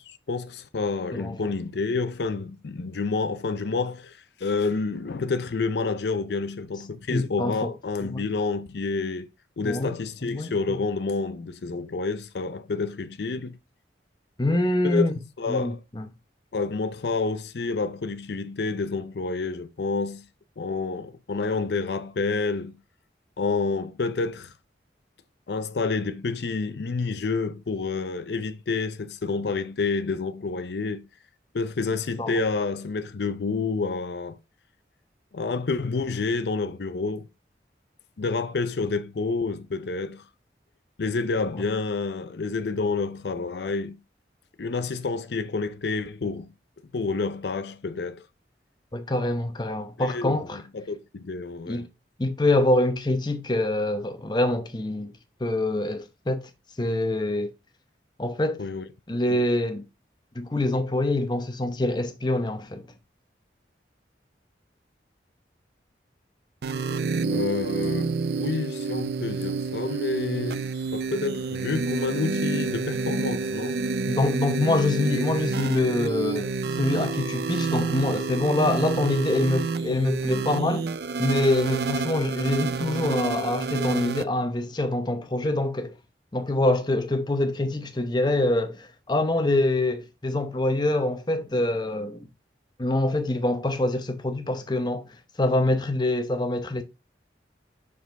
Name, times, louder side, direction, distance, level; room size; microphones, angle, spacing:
voice 1, 0.1-9.3 9.6-13.6 14.8-15.1 15.4-15.8 16.5-20.2 20.6-22.8 23.4-24.5 25.5-31.0 31.5-34.4 35.3-37.3 38.2-40.2 41.0-44.0 44.6-46.5 46.9-48.2 50.0-50.4 50.7-51.9 58.6-58.8 59.3-59.4 67.3-70.6 70.9-73.8, left 4 dB, 70° left, 0.5 m, -29 dB
voice 2, 1.1-1.5 7.1-7.7 8.0-8.2 9.6-10.0 10.2-10.8 14.4-15.1 15.5-16.1 32.2-32.4 41.5-41.6 48.9-50.6 51.7-51.9 52.2-56.5 56.8-57.5 58.2-58.6 59.1-59.8 60.3-62.8 74.1-80.9 81.2-86.0 86.3-92.3 92.8-96.8, left 2 dB, 25° left, 0.8 m, -25 dB
sound 1, 66.6-84.2, right 4 dB, 60° right, 0.4 m, -29 dB
6.2 x 4.6 x 3.3 m
head